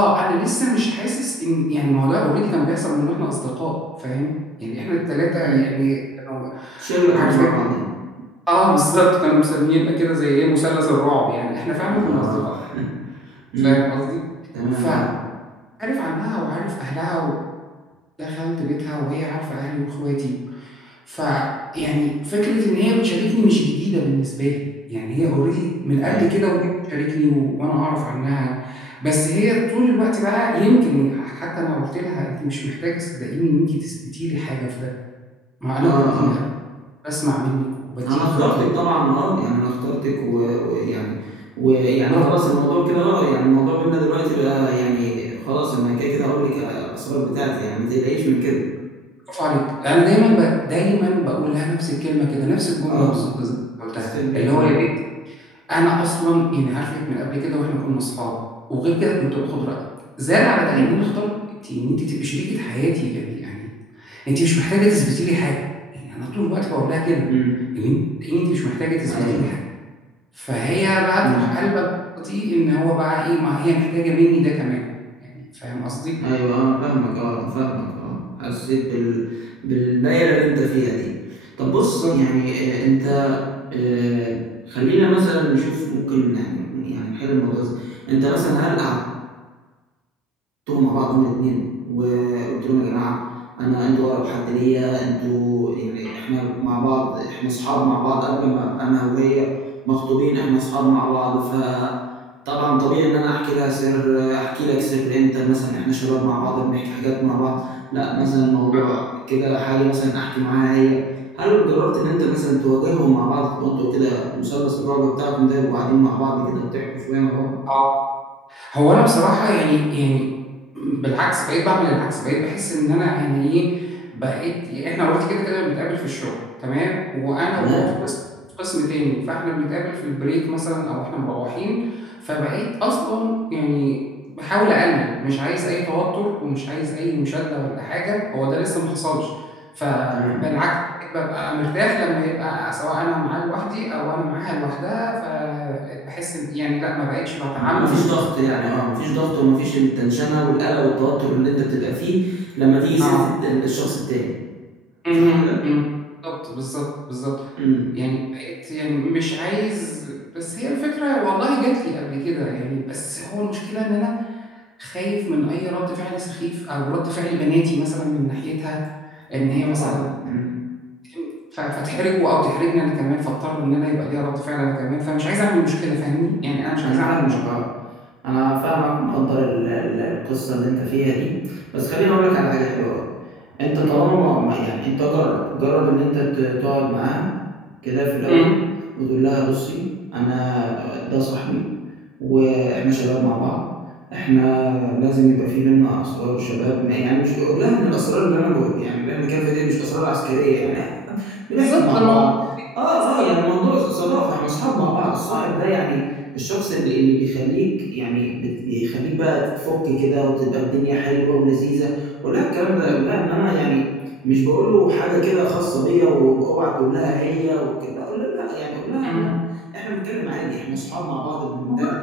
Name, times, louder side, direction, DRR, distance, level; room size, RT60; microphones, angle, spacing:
voice 1, 0.0-4.3 4.6-6.0 6.3-7.5 8.5-12.5 13.6-14.2 14.8-15.0 15.8-17.4 18.2-24.6 24.9-34.9 35.6-36.4 37.0-38.7 42.0-42.2 49.3-54.9 55.3-58.4 58.7-59.8 60.2-61.3 61.6-63.7 64.0-65.6 65.9-67.2 67.7-68.0 68.2-69.6 70.4-71.8 72.2-74.8 75.2-76.2 82.0-82.1 96.0-96.2 108.7-108.8 117.7-117.9 118.5-120.3 120.7-128.1 128.6-134.0 134.4-139.3 139.8-148.1 153.0-153.2 155.0-155.8 156.2-157.5 157.9-164.2 164.8-168.8 169.1-170.1 171.1-177.3 183.8-184.1 188.3-188.5 201.5-202.2 203.2-203.3 205.3-205.4 212.8-212.9 219.0-219.4 221.6-221.9, equal, ahead, -8 dB, 1.0 m, -21 dB
voice 2, 6.8-7.8 11.9-12.9 13.3-13.8 14.5-15.1 25.9-26.3 35.8-36.3 38.0-48.6 52.9-53.1 54.1-54.7 60.7-60.8 67.2-67.5 69.0-69.5 71.2-71.5 76.2-83.4 83.7-84.4 84.7-89.0 90.7-93.1 93.6-99.4 99.8-101.9 102.5-109.0 109.3-111.0 111.4-117.5 127.3-127.9 140.1-140.4 147.5-154.3 155.2-155.5 157.6-157.9 169.4-170.0 170.2-170.5 176.8-177.6 178.2-183.1 183.6-187.3 187.8-188.5 189.0-189.8 190.1-191.6 192.2-193.6 194.1-202.3 202.8-206.0 206.3-213.8 214.2-219.3 219.7-221.9, right 2 dB, 85° right, -5 dB, 0.8 m, -20 dB
2.3 x 2.2 x 2.9 m, 1.3 s
supercardioid pair, 90°, 0 cm